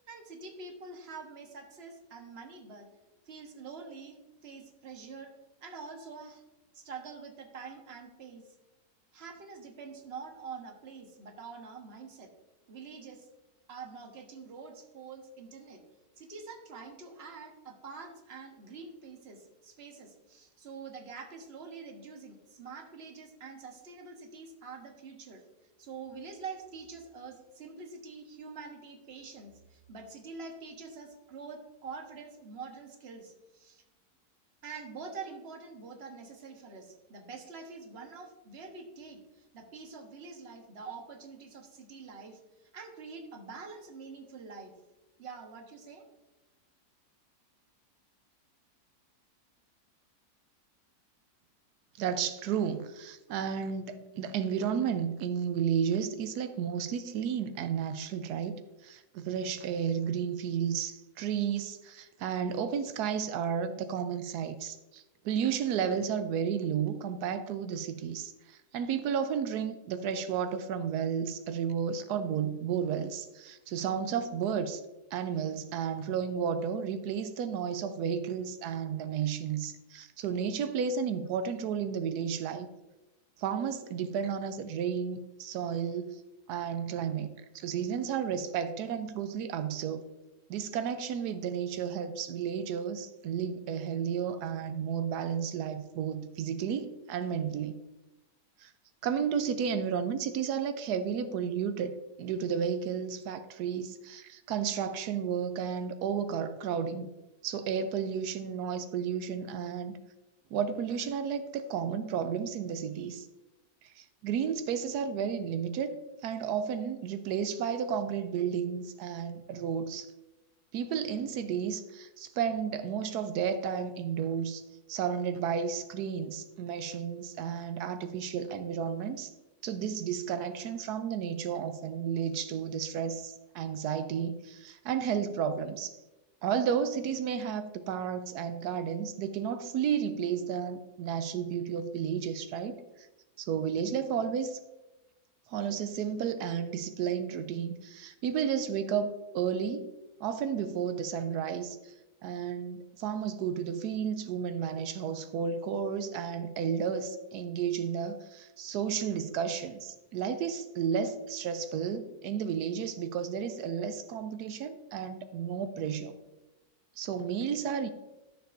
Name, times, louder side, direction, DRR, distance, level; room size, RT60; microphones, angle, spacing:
voice 1, 0.0-2.9 3.2-5.3 5.6-6.4 6.7-8.5 9.1-12.3 12.7-13.3 13.7-15.8 16.2-25.4 25.8-33.8 34.6-44.7 45.2-46.0, right 5 dB, 45° right, 3 dB, 1.3 m, -46 dB
voice 2, 52.0-74.8 75.1-82.7 83.4-86.2 86.5-87.3 87.5-90.1 90.5-97.8 98.6-98.7 99.0-107.1 107.4-109.9 110.5-113.3 113.8-120.1 120.7-124.6 124.9-129.3 129.6-136.0 136.4-143.1 143.4-144.6 145.5-149.9 150.2-151.9 152.2-166.1 167.0-167.9, right 7 dB, 90° right, 10 dB, 1.1 m, -32 dB
12.5 x 6.9 x 2.6 m, 1.0 s
omnidirectional pair, 1.6 m